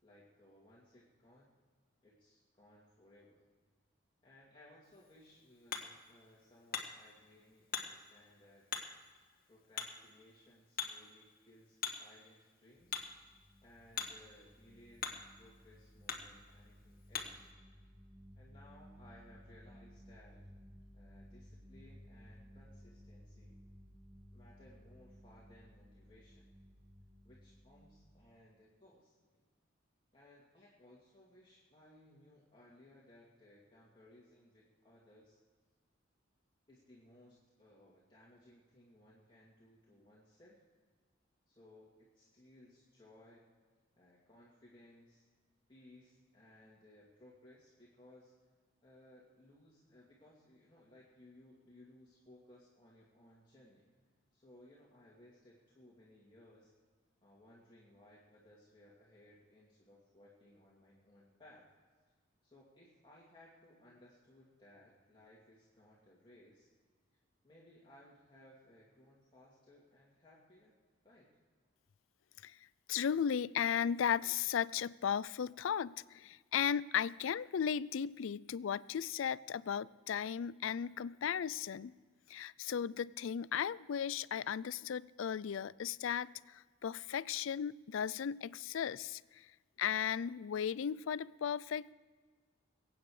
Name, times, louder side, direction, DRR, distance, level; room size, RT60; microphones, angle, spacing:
voice 1, 0.0-1.5 2.0-3.4 4.2-8.9 9.5-13.0 13.6-17.4 18.3-20.4 20.9-23.6 24.3-26.5 27.2-29.4 30.1-35.4 36.7-40.6 41.5-43.5 44.0-45.3 45.7-48.3 48.8-53.9 54.3-56.7 57.2-61.7 62.4-66.7 67.4-70.7 71.0-71.3, left 1 dB, 25° left, -5 dB, 2.4 m, -62 dB
Hammer, 4.8-17.5, left 7 dB, 50° left, 1.5 m, -46 dB
sound 1, 12.8-28.3, equal, 5° right, 0.8 m, -58 dB
voice 2, 72.9-82.0 82.3-89.2 89.8-91.9, left 8 dB, 75° left, 20 dB, 0.4 m, -36 dB
22.5 x 9.0 x 4.9 m, 1.5 s
head